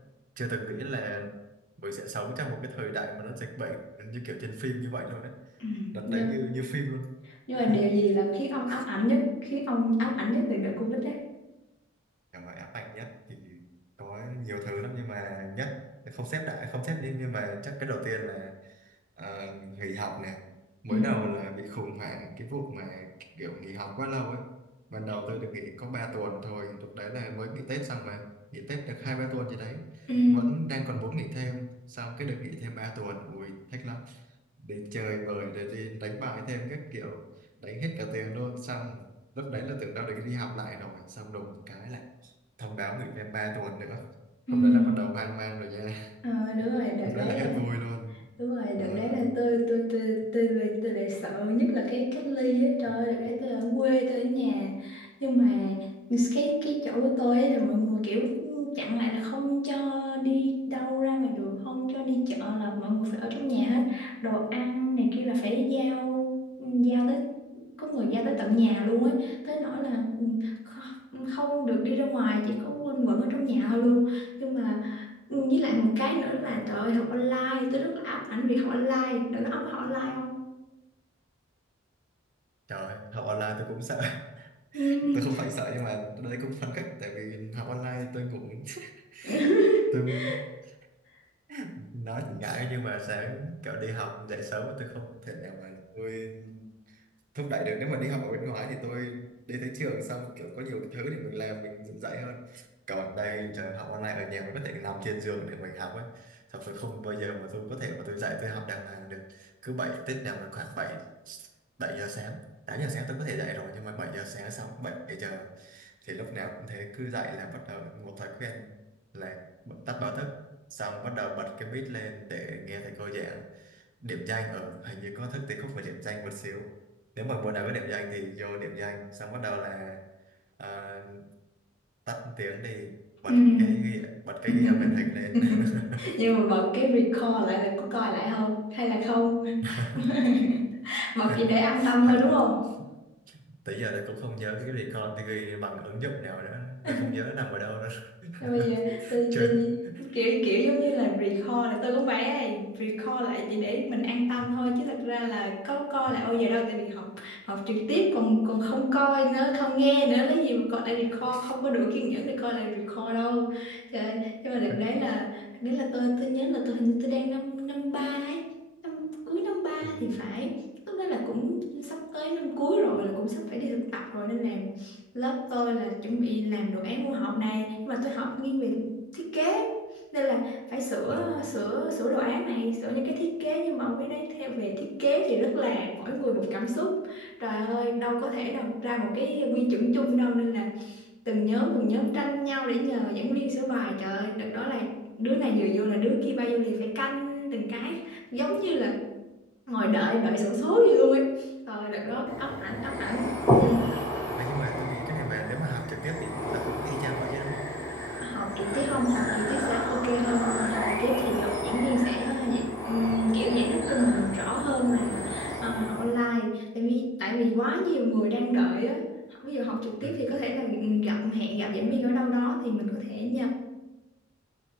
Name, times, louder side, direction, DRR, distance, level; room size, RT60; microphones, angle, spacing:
voice 1, 0.4-1.3 1.8-5.3 5.9-7.1 7.6-7.8 8.7-8.8 12.3-13.6 14.0-15.7 16.0-20.4 20.8-23.1 23.3-24.4 24.9-28.2 28.5-34.2 34.6-37.2 37.6-39.0 39.3-42.3 42.6-44.0 44.5-46.1 47.0-48.1 48.8-49.2 82.7-89.4 89.9-90.4 91.5-97.0 97.3-111.5 111.8-112.4 112.7-118.7 119.1-119.4 119.6-120.3 120.7-126.7 127.2-130.0 130.3-131.3 132.1-132.9 133.2-133.3 133.6-135.8 139.6-140.1 141.2-142.2 143.3-148.7 149.0-149.9 161.3-161.5 164.7-164.8 169.9-170.1 181.1-181.5 202.5-202.8 204.4-207.7 208.7-209.2 220.0-220.5, right 2 dB, 45° right, 5 dB, 0.7 m, -36 dB
voice 2, 5.6-6.3 7.5-11.2 20.9-21.1 30.1-30.5 44.5-45.0 46.2-47.6 48.4-80.3 84.7-85.2 89.3-90.4 133.3-133.8 134.5-135.7 136.0-142.6 146.8-147.1 148.4-149.6 150.0-168.5 168.8-179.7 180.1-199.0 199.7-203.9 208.2-219.1 219.4-223.5, equal, 60° left, -3 dB, 2.0 m, -27 dB
sound 1, 202.3-216.2, equal, 15° left, 1.0 m, -31 dB
7.4 x 3.9 x 4.6 m, 1.0 s
head